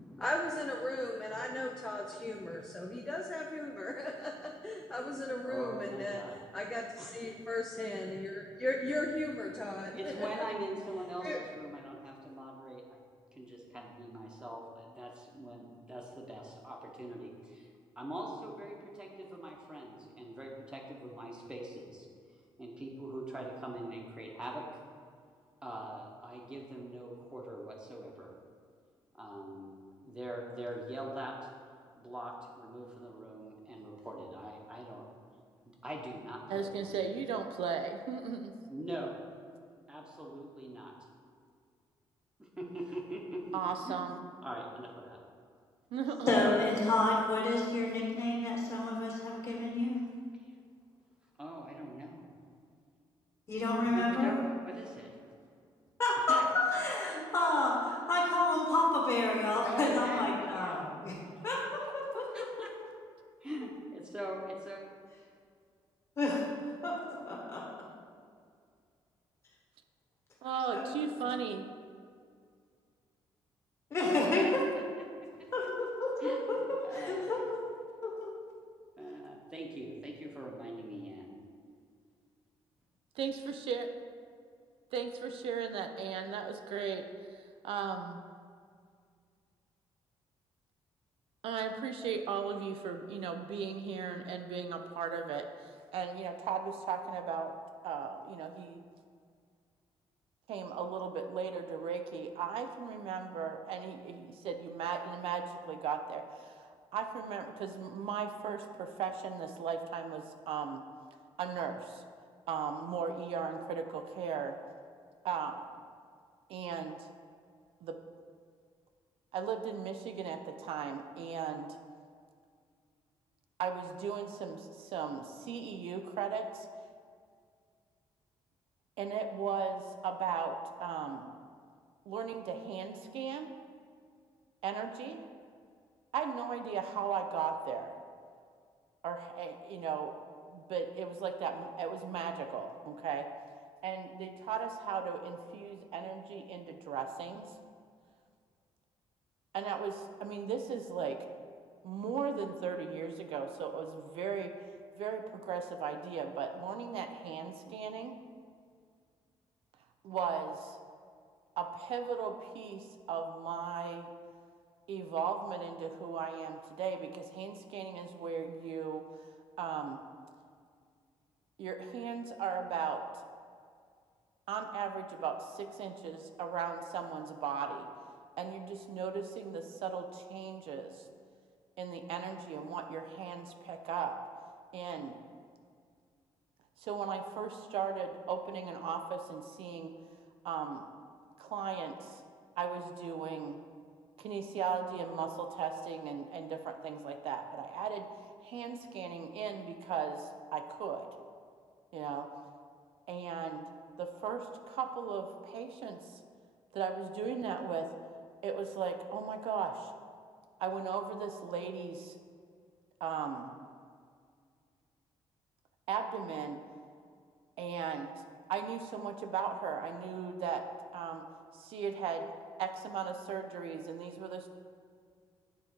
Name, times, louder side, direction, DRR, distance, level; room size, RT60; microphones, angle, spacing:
voice 1, 0.0-6.2 6.5-10.5 11.2-11.4, left 1 dB, 5° left, 1 dB, 0.4 m, -37 dB
voice 2, 5.4-6.4 7.0-7.4 9.9-13.0 13.3-17.7 18.0-22.1 22.6-24.6 25.6-28.3 29.1-29.7 30.0-31.3 31.9-35.1 35.6-37.1 38.7-39.2 39.9-40.9 42.4-44.0 44.4-45.2 50.3-50.5 51.4-52.4 53.8-55.2 56.3-56.4 59.6-61.4 61.8-61.9 62.1-62.7 63.4-64.8 74.4-74.5 75.3-75.5 76.2-76.4 76.8-77.3 79.0-81.3, right 1 dB, 10° right, -1 dB, 0.9 m, -43 dB
voice 3, 36.5-38.5 43.5-44.3 45.9-46.3 70.4-71.7 83.1-83.9 84.9-88.2 91.4-97.5 97.8-98.8 100.5-106.7 106.9-110.8 111.4-112.0 112.5-114.6 115.2-115.7 116.5-117.1 117.8-118.0 119.3-121.7 123.6-126.7 129.0-131.3 132.1-133.5 134.6-135.2 136.1-138.0 139.0-140.1 140.5-143.3 143.8-147.5 149.5-151.2 151.8-154.5 154.9-158.2 160.0-160.8 161.6-164.1 164.9-169.0 169.6-170.0 171.6-173.0 174.5-177.9 178.4-181.1 181.8-184.2 184.7-185.2 186.8-189.9 190.4-190.9 191.4-192.2 192.6-193.6 194.2-198.1 198.4-201.2 201.9-202.3 203.1-203.6 204.0-206.2 206.7-207.9 208.4-209.9 210.6-212.2 213.0-213.6 215.9-216.6 217.6-218.1 218.5-220.7 220.9-221.3 221.5-222.3 222.6-224.5, right 6 dB, 90° right, 7 dB, 0.5 m, -37 dB
voice 4, 46.3-50.0 53.5-54.4 56.0-61.1 61.4-62.5 66.2-66.5 66.8-67.6 70.7-70.8 73.9-74.6 75.5-77.7 78.0-78.3, left 2 dB, 30° left, -2 dB, 1.3 m, -30 dB
9.4 x 3.7 x 4.5 m, 2.1 s
cardioid pair, 175°, 9 cm